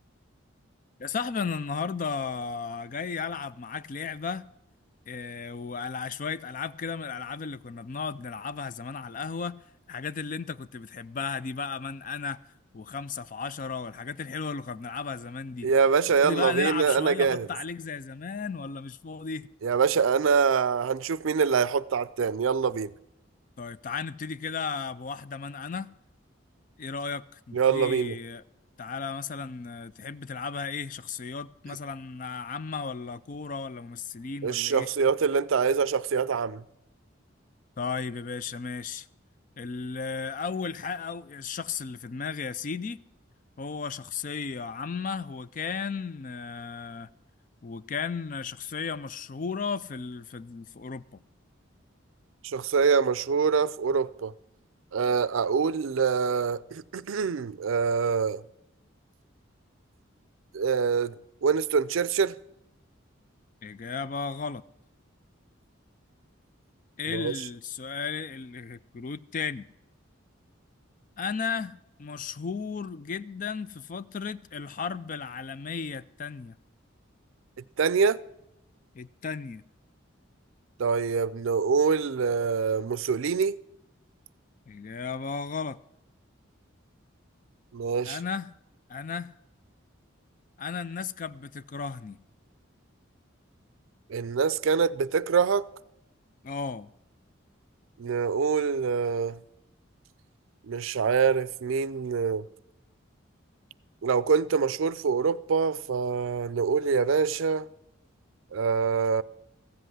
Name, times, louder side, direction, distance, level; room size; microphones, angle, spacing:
voice 1, 1.0-4.4 5.1-9.5 9.9-12.4 12.7-15.7 16.2-19.5 23.6-25.9 26.8-28.4 28.8-34.9 37.8-39.1 39.6-43.0 43.6-47.1 47.6-51.2 63.6-64.6 67.0-69.7 71.2-76.6 78.9-79.6 84.7-85.8 88.1-88.5 88.9-89.3 90.6-92.2 96.4-96.9, left 5 dB, 40° left, 0.4 m, -34 dB
voice 2, 15.6-17.5 19.6-22.9 27.5-28.2 34.4-36.6 52.4-54.3 54.9-58.4 60.5-61.1 61.4-62.4 67.1-67.3 77.8-78.2 80.8-83.6 87.7-88.2 94.1-95.7 98.0-99.4 100.7-102.5 104.0-107.7 108.5-109.2, right 6 dB, 80° right, 0.4 m, -25 dB
15.0 x 7.9 x 6.2 m
head